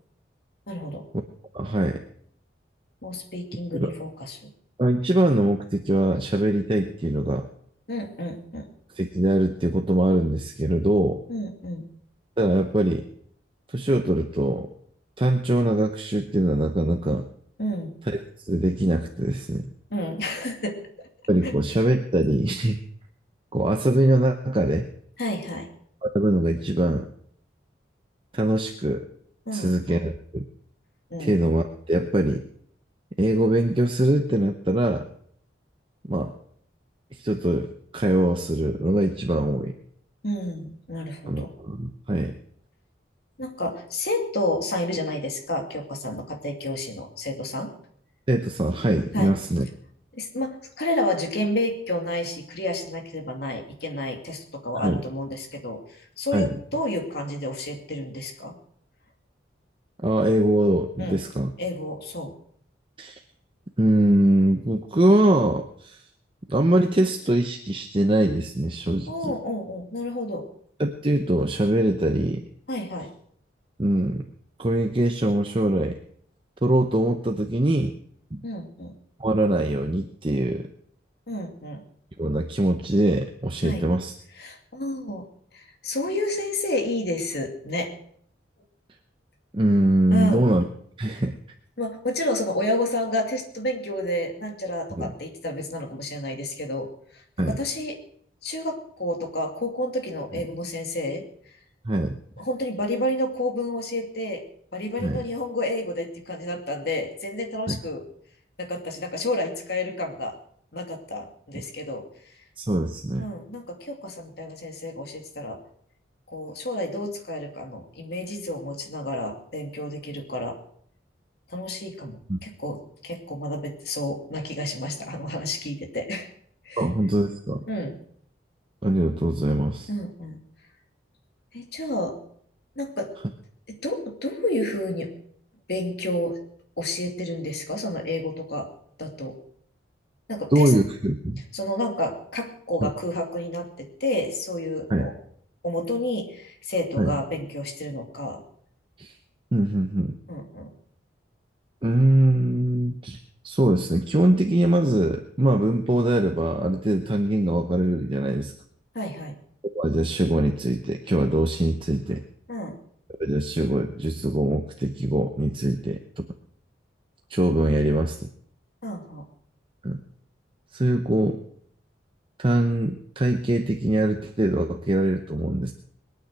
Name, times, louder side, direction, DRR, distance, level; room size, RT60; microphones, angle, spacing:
voice 1, 0.7-1.1 3.0-4.5 7.9-8.7 11.3-11.9 17.6-18.0 19.9-21.1 21.4-21.5 25.2-25.7 29.5-30.0 31.1-31.3 40.2-41.5 43.4-47.7 49.1-49.3 50.1-58.5 61.0-61.2 61.6-62.3 69.1-70.5 72.7-73.1 78.4-79.0 81.3-81.8 83.6-83.9 84.4-85.2 85.5-87.9 90.1-90.5 91.1-91.2 91.8-98.0 98.4-101.3 102.4-104.4 104.7-108.1 108.6-110.4 110.7-112.1 113.2-115.6 116.3-120.6 121.5-126.3 126.7-126.8 127.7-128.0 129.9-130.4 131.5-132.2 132.8-133.2 133.7-135.1 135.7-136.4 136.8-138.7 139.0-139.4 140.3-140.7 141.5-145.1 145.6-148.4 150.3-150.7 158.9-159.4 162.5-162.8 168.8-169.3, left 1 dB, 55° left, 4 dB, 2.6 m, -30 dB
voice 2, 1.5-2.0 3.7-3.9 4.8-7.5 9.0-11.2 12.4-13.0 13.7-14.7 15.2-17.3 18.1-18.2 18.5-19.7 21.3-22.8 23.5-24.9 26.0-27.1 28.3-29.1 29.5-30.4 31.2-32.4 33.2-35.1 36.1-36.3 37.1-37.7 37.9-39.7 41.3-42.3 48.3-49.7 54.8-55.0 56.3-56.5 60.0-61.5 63.0-63.2 63.8-66.0 66.5-69.3 70.8-72.4 73.8-74.2 74.6-76.0 76.6-77.9 78.3-78.4 79.2-80.7 82.2-84.1 89.5-90.7 91.0-91.4 95.0-95.1 97.4-97.6 101.8-102.2 105.0-105.2 107.7-107.8 112.6-113.3 122.3-122.4 126.8-127.6 128.8-129.9 140.5-141.4 142.8-142.9 144.9-145.1 147.0-147.2 149.0-149.1 149.5-150.2 151.8-153.2 153.4-158.5 159.7-162.2 163.2-166.3 167.3-168.2 169.8-170.0 170.7-171.4 172.4-175.7, right 1 dB, 25° right, 5 dB, 0.8 m, -22 dB
21.5 x 9.3 x 6.4 m, 0.64 s
head